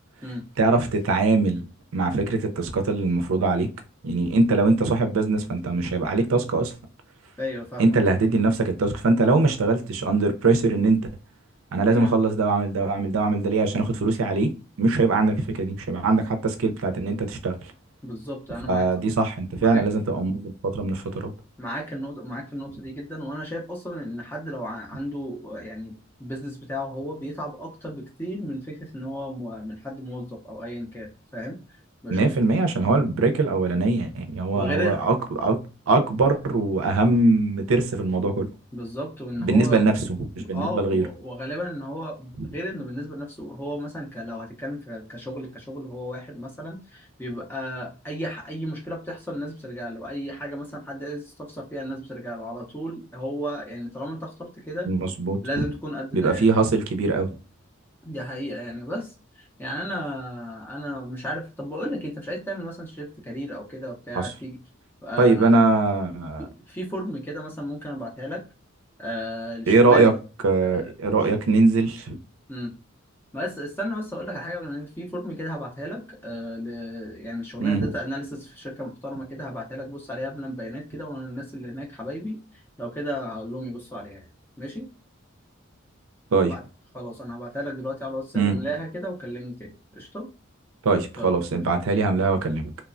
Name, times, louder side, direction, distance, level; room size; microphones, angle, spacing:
voice 1, 0.6-1.6 1.9-3.7 4.0-6.7 7.8-11.1 11.7-14.5 14.8-17.6 18.7-21.3 32.1-38.5 39.4-40.0 40.4-41.0 42.4-42.5 54.9-55.4 56.1-57.3 64.1-64.3 65.2-66.5 69.7-70.1 70.4-72.2 77.6-77.9 86.3-86.5 88.3-88.6 90.8-92.7, right 3 dB, 80° right, 0.4 m, -22 dB
voice 2, 7.4-8.0 11.9-12.1 15.1-15.2 18.0-18.9 19.6-19.8 21.6-31.6 32.0-32.3 34.5-35.0 38.7-39.8 40.4-54.9 55.4-56.5 58.0-64.6 65.0-65.6 66.4-68.4 69.0-70.1 70.6-70.8 72.5-72.7 73.3-82.4 82.8-84.3 84.6-84.9 86.4-86.6 86.9-90.3 91.2-91.6, equal, 10° left, 0.5 m, -34 dB
3.0 x 2.1 x 2.4 m
head